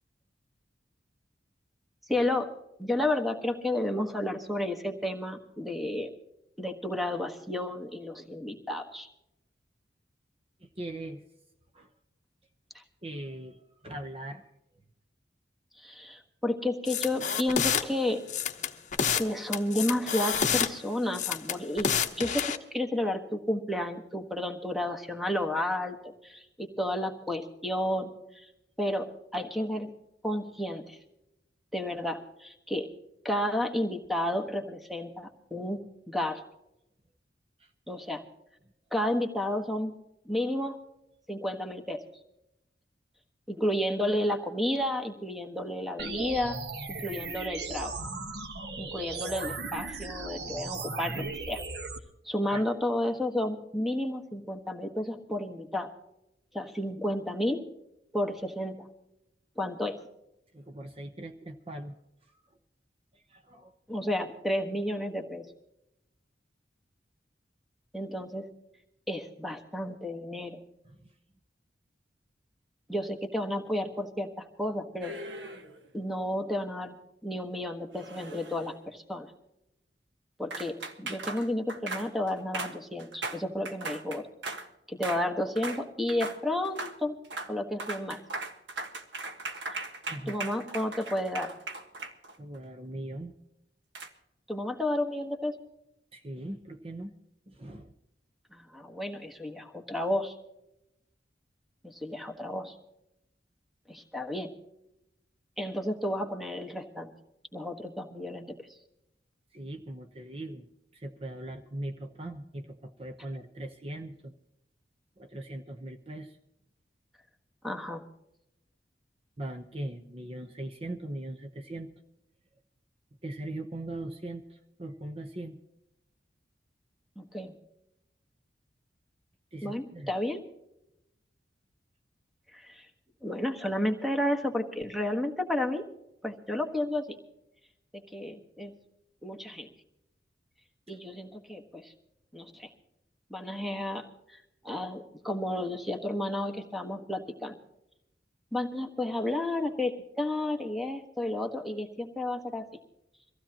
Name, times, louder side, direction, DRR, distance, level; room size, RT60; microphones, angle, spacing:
voice 1, 2.1-2.5 2.8-6.1 6.6-9.1 12.7-12.8 15.8-18.2 19.1-28.5 28.8-29.9 30.2-31.0 31.7-32.9 33.2-35.8 36.1-36.4 37.9-38.2 38.9-39.9 40.2-40.8 41.3-42.0 43.5-46.6 46.9-47.9 48.8-51.6 52.2-55.9 56.5-57.6 58.1-58.9 59.6-60.0 63.9-65.5 67.9-68.5 69.1-70.6 72.9-75.1 75.9-76.9 77.2-79.3 80.4-84.2 84.9-87.2 87.5-88.2 89.7-89.8 90.3-91.5 94.5-95.6 98.5-100.3 101.8-102.7 103.9-104.5 105.6-107.1 107.5-108.7 117.6-118.0 127.2-127.5 129.6-130.4 132.5-132.9 133.2-135.8 136.2-137.2 137.9-138.7 139.2-139.7 140.9-141.9 142.3-142.7 143.3-144.4 144.6-147.5 148.5-152.7, left 1 dB, ahead, 5 dB, 1.3 m, -32 dB
voice 2, 10.6-11.2 11.7-11.9 13.0-14.5 37.6-37.7 52.5-52.6 60.5-62.0 63.1-63.7 70.9-71.1 90.1-90.4 92.4-93.3 96.1-97.1 97.5-97.9 109.5-110.7 110.9-114.3 115.2-116.4 119.4-121.9 123.2-125.6 129.5-130.1, right 1 dB, 35° right, 6 dB, 0.8 m, -40 dB
sound 1, 16.9-17.8 18.3-19.3 19.5-20.7 21.1-22.6, left 7 dB, 40° left, 0.9 m, -28 dB
sound 2, 46.0-52.0, right 3 dB, 60° right, 1.2 m, -37 dB
sound 3, 75.0-75.9 77.9-78.8 80.5-84.7 85.0-85.2 85.6-85.8 86.1-86.4 86.6-87.0 87.2-87.5 87.8-92.6 93.9-94.1, right 3 dB, 85° right, 1.5 m, -38 dB
24.0 x 15.5 x 2.9 m, 0.86 s
head